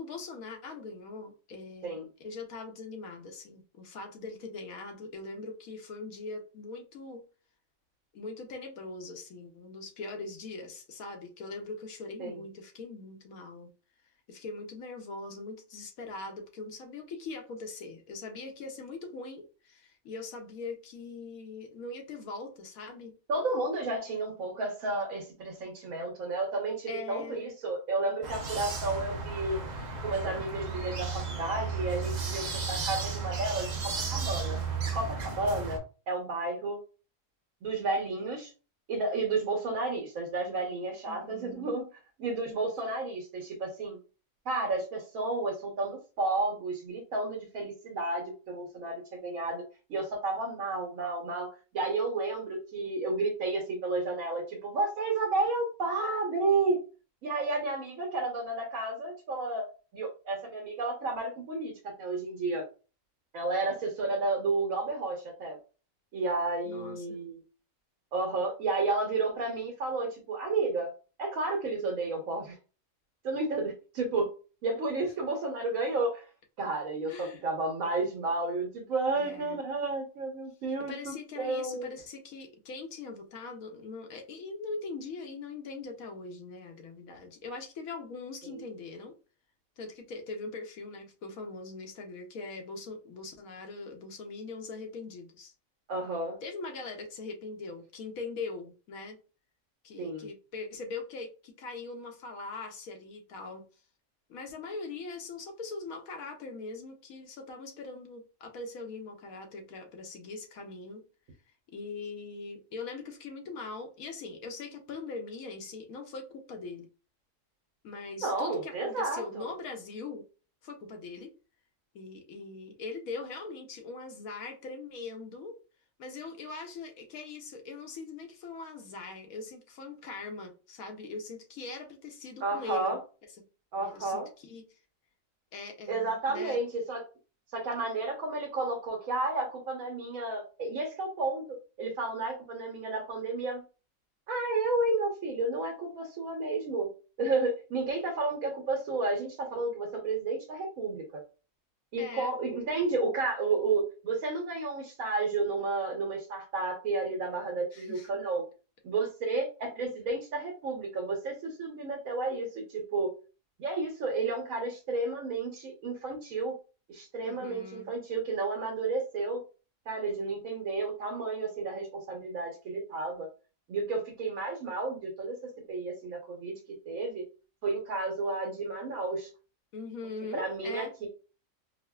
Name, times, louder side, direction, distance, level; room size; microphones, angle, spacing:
voice 1, 0.0-7.2 8.1-13.7 14.3-23.2 26.9-27.5 41.1-41.8 66.7-67.2 77.1-77.4 79.1-79.6 80.9-89.2 89.8-95.5 96.4-99.2 99.8-103.7 104.3-111.0 111.7-116.9 117.8-120.3 120.6-121.3 121.9-125.6 126.0-133.0 133.7-134.8 135.5-136.6 152.0-152.4 157.7-158.1 167.2-167.9 179.7-180.9, left 3 dB, 85° left, 1.2 m, -41 dB
voice 2, 23.3-29.7 30.0-34.6 34.9-35.8 36.1-36.8 37.6-38.5 38.9-41.9 42.2-44.0 44.4-49.6 49.9-51.5 51.7-56.8 57.2-59.7 59.9-61.7 62.0-62.6 63.3-65.6 66.1-67.4 68.1-70.9 71.2-72.6 73.2-74.3 74.6-76.2 76.6-81.9 88.4-88.7 95.9-96.4 100.0-100.3 118.2-119.4 132.4-133.0 133.7-134.3 135.9-137.0 137.5-143.6 144.3-146.9 147.2-151.2 151.9-158.4 158.8-163.1 163.6-166.5 166.9-169.4 169.9-173.3 173.7-175.4 175.7-176.5 176.9-177.2 177.6-179.3 180.3-181.1, right 3 dB, 75° right, 1.2 m, -32 dB
sound 1, 28.2-35.8, right 5 dB, 50° right, 0.5 m, -34 dB
4.7 x 2.1 x 2.2 m
omnidirectional pair, 1.4 m